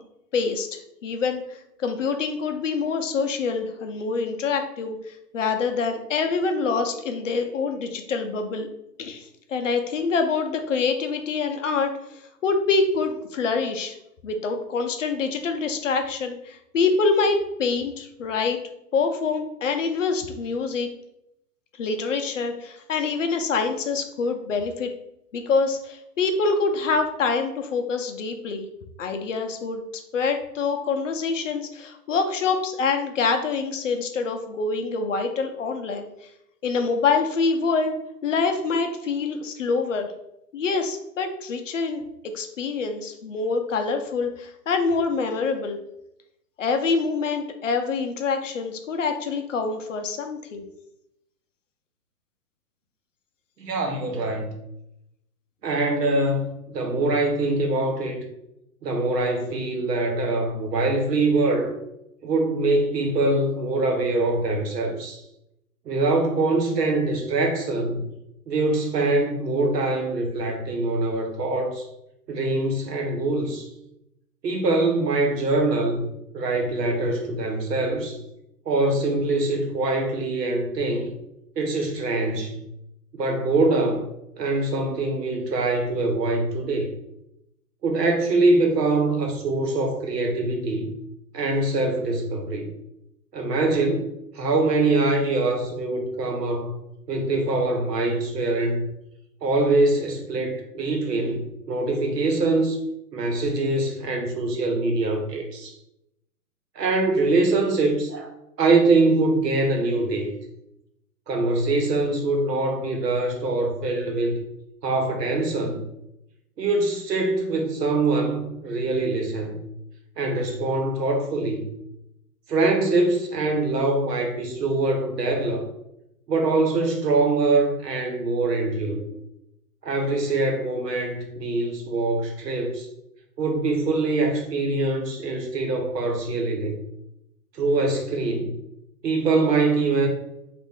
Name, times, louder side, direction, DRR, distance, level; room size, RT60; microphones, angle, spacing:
voice 1, 0.3-8.7 9.0-14.0 14.2-18.6 18.9-20.9 21.8-24.9 25.3-28.7 29.0-29.8 30.1-36.1 36.6-37.9 38.2-40.1 40.5-42.0 42.3-45.8 46.6-50.6, left 4 dB, 55° left, 6 dB, 0.5 m, -25 dB
voice 2, 53.6-54.5 55.6-58.2 58.8-61.7 62.2-65.2 65.8-68.0 68.5-71.8 72.3-73.7 74.4-76.1 76.3-78.2 78.6-81.1 81.6-82.6 83.1-84.0 84.3-87.0 87.8-90.9 91.3-92.7 93.3-96.7 97.1-98.9 99.4-102.8 103.1-105.8 106.7-108.3 108.6-110.3 111.3-114.4 114.8-115.8 116.6-119.6 120.2-121.7 122.5-125.7 126.3-129.1 129.8-132.9 133.4-136.7 137.5-138.5 139.0-140.1, right 2 dB, 85° right, 2 dB, 1.1 m, -23 dB
3.0 x 2.5 x 3.5 m, 0.83 s
hypercardioid pair, 165°, 47 cm